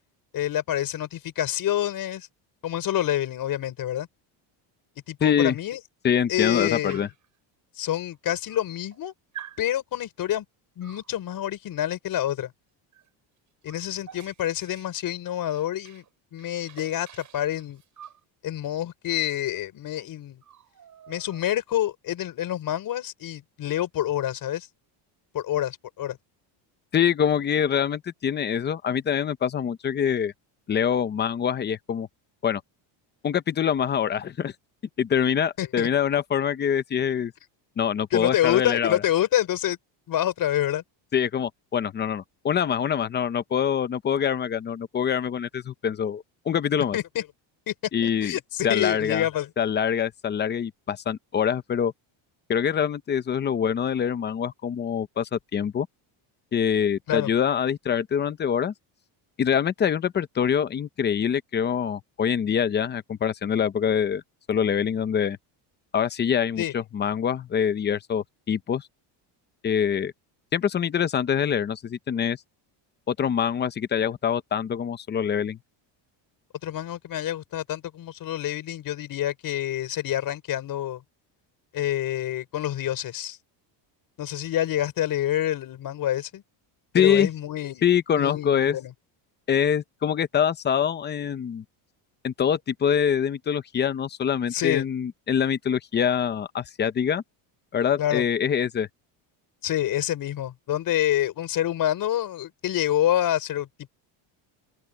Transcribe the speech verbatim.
eh, le aparecen notificaciones, como en Solo Leveling, obviamente, ¿verdad? Y tipo, para Sí, mí sí, entiendo esa eh, parte. son casi lo mismo, pero con historias mucho más originales que la otra. En ese sentido me parece demasiado innovador y me llega a atrapar en, en modos que me, in- me sumerjo en, el- en los manguas y leo por horas, ¿sabes? Por horas, por horas. Sí, como que realmente tiene eso. A mí también me pasa mucho que leo manguas y es como, bueno, un capítulo más ahora. Y termina, termina de una forma que decís, no, no Que puedo no te dejar de gusta, leer que no ahora. te gusta, entonces vas otra vez, ¿verdad? Sí, es como, bueno, no, no, no. Una más, una más. No, no puedo, no puedo quedarme acá, no, no puedo quedarme con este suspenso. Un capítulo más. Y se Sí, llega alarga, a pasar. se alarga, se alarga y pasan horas, pero creo que realmente eso es lo bueno de leer manguas como pasatiempo, que te Claro, ayuda a distraerte durante horas. Y realmente hay un repertorio increíble, creo, hoy en día ya, a comparación de la época de Solo Leveling, donde ahora sí ya hay sí. muchos manguas de diversos tipos que siempre son interesantes de leer. No sé si tenés otro manga así que te haya gustado tanto como Solo Leveling. Otro manga que me haya gustado tanto como Solo Leveling, yo diría que sería Rankeando eh, con los dioses. No sé si ya llegaste a leer el, el manga ese, pero Sí, es muy, sí, muy, conozco, muy es, bueno. es como que está basado en, en todo tipo de, de mitología, no solamente Sí, en, en la mitología asiática, ¿verdad? claro. Eh, es ese. Sí, ese mismo. Donde un ser humano que llegó a ser un tipo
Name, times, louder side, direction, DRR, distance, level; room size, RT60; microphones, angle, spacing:
voice 1, 0.3-2.3 2.6-4.1 5.1-5.8 6.3-7.1 7.8-9.1 9.6-10.5 10.8-12.5 13.6-16.0 16.3-17.8 18.4-20.4 21.1-24.7 25.3-26.2 35.6-35.9 38.1-39.8 40.1-40.8 46.9-47.2 47.7-47.8 48.0-49.5 57.1-57.3 66.6-66.7 76.6-81.0 81.7-83.4 84.2-86.4 86.9-87.8 88.1-88.9 94.5-94.8 98.0-98.2 99.6-103.9, left 12 dB, 45° left, 5.5 m, -27 dB
voice 2, 5.2-5.6 6.0-7.1 26.9-30.3 30.7-32.1 32.4-32.6 33.2-34.5 35.0-37.3 37.8-39.0 41.1-47.0 47.9-48.4 48.6-49.3 49.6-51.9 52.5-55.9 56.5-58.7 59.4-64.2 64.5-65.4 65.9-68.9 69.6-70.1 70.5-72.4 73.1-75.6 86.9-87.3 87.8-88.8 89.5-91.6 92.2-97.2 97.7-98.9, left 8 dB, 20° left, 0.6 m, -25 dB
Dog, 6.9-7.3 8.1-8.2 8.5-9.0 9.3-9.6 10.8-11.1 12.9-13.1 13.4-16.1 16.4-18.2 19.5-19.6 19.9-20.1 20.4-21.7, right 10 dB, 35° right, 7.6 m, -47 dB
open air
cardioid pair, 170°, 49 cm